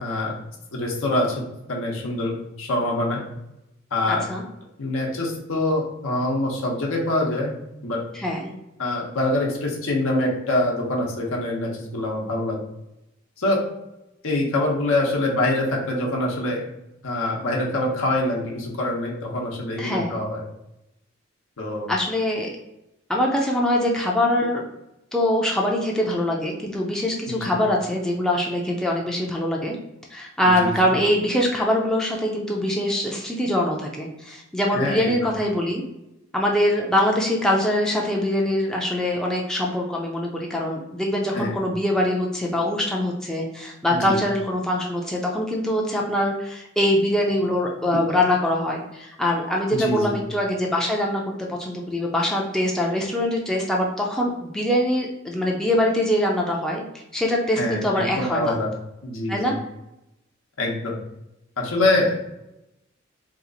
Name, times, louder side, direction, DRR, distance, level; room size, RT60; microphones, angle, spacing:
voice 1, 0.0-0.3 0.7-1.4 1.7-2.3 2.6-3.2 3.9-4.3 4.8-7.5 7.8-8.0 8.8-12.6 13.4-13.6 14.2-16.6 17.0-20.4 21.6-21.9 27.3-27.4 30.6-30.9 34.7-35.3 41.3-41.5 43.9-44.2 49.7-50.1 57.6-58.7 59.0-59.5 60.6-61.0 61.6-62.2, left 1 dB, 90° left, -1 dB, 0.8 m, -24 dB
voice 2, 4.1-4.4 8.1-8.5 19.8-20.2 21.9-22.5 23.1-24.6 25.1-29.8 30.1-35.8 36.3-58.6 59.3-59.5, left 1 dB, 5° left, -2 dB, 0.4 m, -23 dB
2.8 x 2.4 x 3.8 m, 0.89 s
head